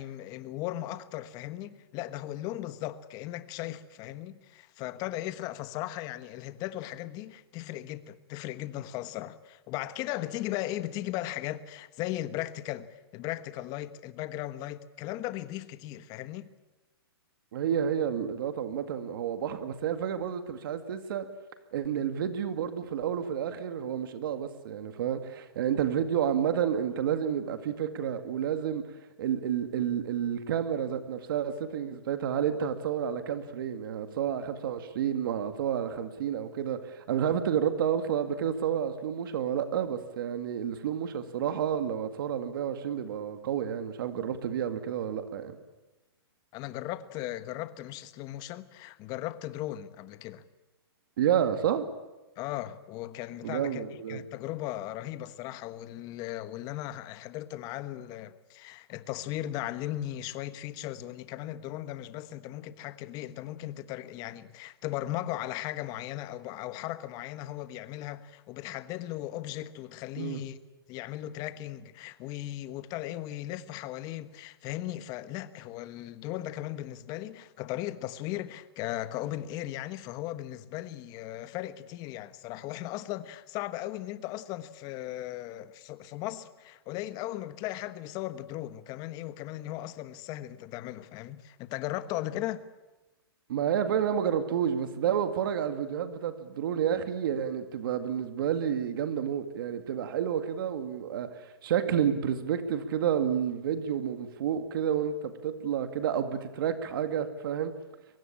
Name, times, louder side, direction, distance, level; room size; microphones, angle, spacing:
voice 1, 0.0-16.5 46.5-50.4 52.4-70.6 70.9-92.6, left 14 dB, 30° left, 1.2 m, -37 dB
voice 2, 17.5-21.3 21.7-28.9 29.2-45.6 51.2-51.9 53.4-54.2 70.2-70.4 93.5-107.8, right 9 dB, 60° right, 2.1 m, -30 dB
23.0 x 20.5 x 8.8 m
hypercardioid pair, 145°, 13 cm